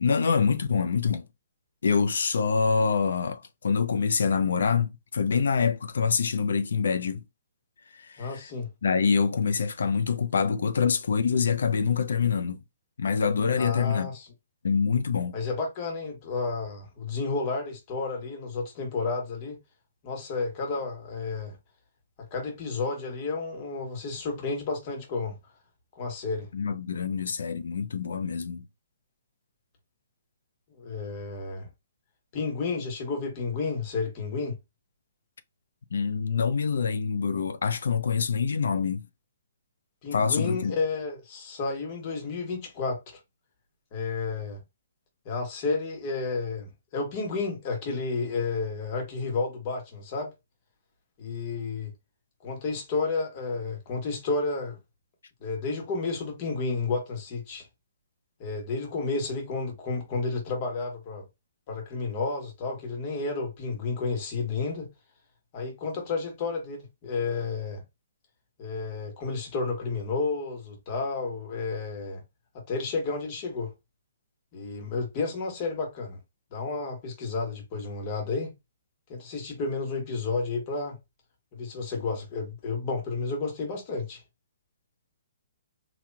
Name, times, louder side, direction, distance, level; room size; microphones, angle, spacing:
voice 1, 0.0-1.2 1.8-7.2 8.0-8.3 8.8-12.6 13.0-14.1 14.6-15.3 26.5-28.6 35.9-39.0 40.1-40.7, left 6 dB, 80° left, 0.6 m, -25 dB
voice 2, 8.2-8.7 13.5-14.3 15.3-19.6 20.0-21.6 22.3-25.4 26.0-26.5 30.7-31.7 32.3-34.5 40.0-43.0 43.9-44.6 45.2-50.3 51.2-51.9 52.4-54.8 55.4-57.6 58.4-61.2 61.7-64.9 65.5-67.8 68.6-72.2 72.5-73.7 74.5-76.2 76.5-78.5 79.1-81.0 81.5-84.2, left 4 dB, 35° left, 1.6 m, -31 dB
4.1 x 2.9 x 2.3 m
hypercardioid pair, 150°, 0 cm